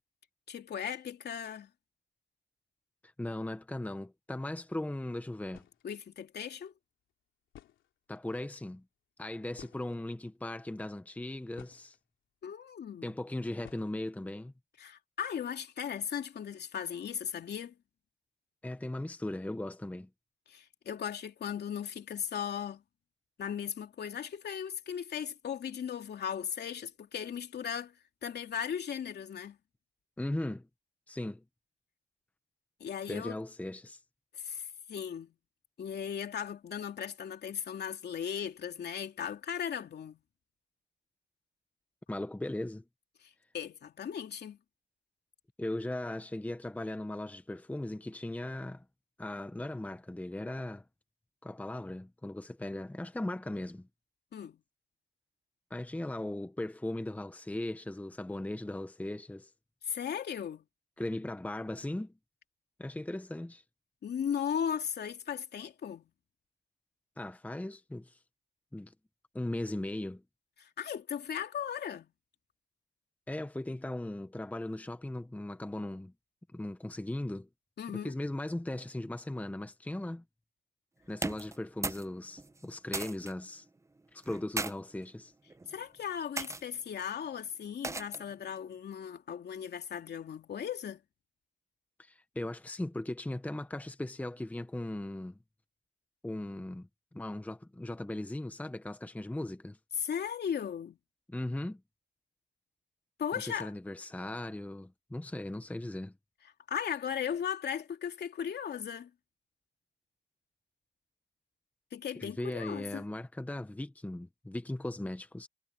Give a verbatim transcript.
Tipo épica, Não, na época não. Tá mais pra um. Deixa eu ver. With Temptation? Tá por aí sim. Aí desce pra um Linkin Park das antigas. Tem um Hum. pouquinho de rap no meio também. Ah, eu acho interessante quando eles fazem isso, sabia? É, tem uma mistura, eu gosto também. Eu gosto de quando não fica só na mesma coisa. Acho que foi isso que me fez ouvir de novo Raul Seixas, porque ele mistura também vários gêneros, né? Uhum, sim. E aí Grande Raul eu, Seixas. sim. E aí eu tava dando uma prestando atenção nas letras, né, e tal. O cara era bom. Maluco, beleza. Exatamente. Eu já cheguei a trabalhar numa loja de perfumes em que tinha a, não era a marca dele, era qual a palavra? Quando você pega, eu acho que é a marca mesmo. Hum. Aí tinha lá o perfume do Raul Seixas, o sabonete do Raul Seixas, Sério? creme pra barba, assim. Eu achei interessante. Nossa, isso faz tempo? Ah, faz uns um mês e meio. Ah, então foi agora. É, eu fui tentar um trabalho no shopping, não, não acabou não, não conseguindo. Eu fiz Uhum. mesmo mais um teste assim de uma semana, mas tinha lá, nessa loja de perfumes, os, os cremes, as, os produtos do Raul Seixas. Será que é algo especial, assim, pra celebrar alguma, algum aniversário de alguma coisa? Eu acho que sim, porque tinha até uma caixa especial que vinha com um, uma- um J- um JBLzinho, sabe? Aquelas caixinhas de música. Sério? Uhum. Não sei Poxa, se era aniversário, não sei, não sei dizer. ai, agora eu vou atrás porque eu fiquei curiosa. Fiquei bem Vê aí, é a curiosa. marca da Viking, Viking Cosméticos.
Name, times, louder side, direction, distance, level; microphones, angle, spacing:
voice 1, 0.5-1.7 5.8-6.7 12.4-13.1 14.8-17.7 20.5-22.8 23.4-28.0 28.2-29.6 32.8-33.4 34.3-35.3 35.8-40.2 43.2-44.6 54.3-54.6 59.8-60.6 64.0-66.1 70.6-72.1 77.8-78.1 85.7-91.0 100.0-101.0 103.2-103.7 106.7-109.1 111.9-113.0, left 8 dB, 55° left, 3.0 m, -37 dB
voice 2, 3.0-5.6 8.1-8.8 9.2-12.0 13.0-14.5 18.6-20.1 30.2-30.7 31.1-31.4 33.1-34.0 42.1-42.8 45.6-48.8 49.2-50.8 51.4-53.9 55.7-59.5 61.0-62.1 62.8-63.6 67.2-68.2 68.7-68.9 69.3-70.2 73.3-76.1 76.5-77.5 77.9-80.2 81.1-83.6 84.1-85.3 92.0-95.4 96.2-96.9 97.1-99.8 101.3-101.8 103.4-106.1 112.1-115.5, left 1 dB, 5° left, 1.2 m, -38 dB
sound 1, 5.5-5.9 7.1-7.2 7.5-8.3 9.6-10.4 11.1-12.0 13.6-14.2, left 11 dB, 75° left, 3.2 m, -56 dB
sound 2, 81.1-82.1 82.4-83.3 84.2-84.7 85.5-85.8 86.4-86.6 87.8-88.3, right 2 dB, 15° right, 0.9 m, -36 dB
cardioid pair, 90°, 20 cm